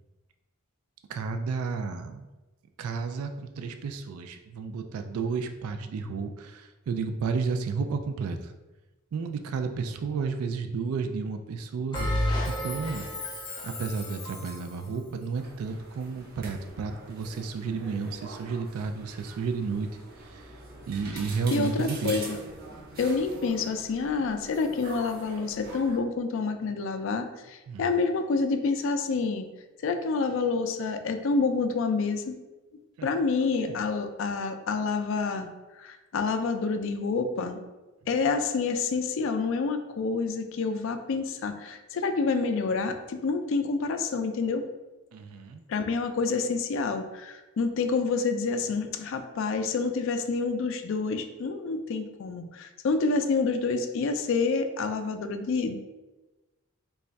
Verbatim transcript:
Cada casa com três pessoas. Vamos botar dois pares de roupa. Eu digo pares assim, roupa completa. Um de cada pessoa, às vezes duas de uma pessoa. Então, apesar do trabalho de lavar roupa, não é tanto como o prato. O prato você suja de manhã, você suja de tarde, você suja de noite. E, e realmente... E outra coisa, eu nem penso assim, ah, será que uma lava-louça é tão boa quanto uma máquina de lavar? É a mesma coisa de pensar assim, será que uma lava-louça é tão boa quanto uma mesa? Para mim, a, a, a, lava, a lavadora de roupa é assim, é essencial, não é uma coisa que eu vá pensar, será que vai melhorar? Tipo, não tem comparação, entendeu? Uhum. Para mim é uma coisa essencial. Não tem como você dizer assim, rapaz, se eu não tivesse nenhum dos dois, não, não tem como. Se eu não tivesse nenhum dos dois, ia ser a lavadora de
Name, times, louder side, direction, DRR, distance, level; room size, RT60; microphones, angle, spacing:
voice 1, 1.1-2.3 2.8-8.5 9.1-13.1 13.6-19.9 20.2-20.6 20.9-22.2 27.7-27.9 33.0-33.1 33.6-33.7 45.1-45.6, right 5 dB, 90° right, 7 dB, 0.3 m, -32 dB
Bell, 11.9-14.7, left 1 dB, 20° left, 0.6 m, -31 dB
sound 1, 15.3-26.0, right 2 dB, 45° right, 0.6 m, -44 dB
voice 2, 21.5-22.4 23.0-29.5 29.8-32.4 33.0-35.5 35.8-37.6 38.1-44.6 45.7-55.8, left 4 dB, 65° left, 8 dB, 0.3 m, -28 dB
3.2 x 2.3 x 4.0 m, 1.1 s
head